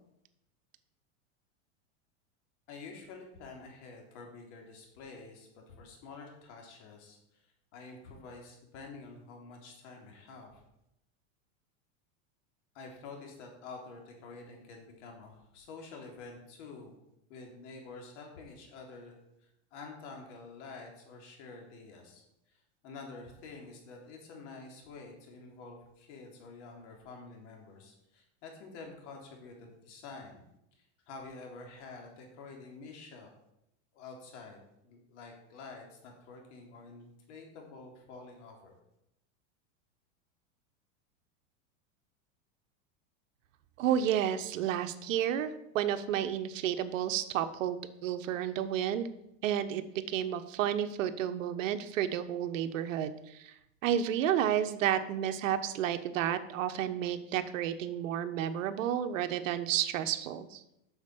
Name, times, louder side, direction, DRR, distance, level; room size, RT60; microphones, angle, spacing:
voice 1, 2.7-7.5 7.7-10.6 12.7-17.0 17.3-30.4 30.7-33.3 33.9-38.7, left 4 dB, 60° left, 1 dB, 3.7 m, -49 dB
voice 2, 43.8-49.1 49.4-53.5 53.8-60.6, right 10 dB, 75° right, 9 dB, 1.2 m, -31 dB
8.5 x 6.6 x 7.8 m, 0.84 s
supercardioid pair, 145°, 39 cm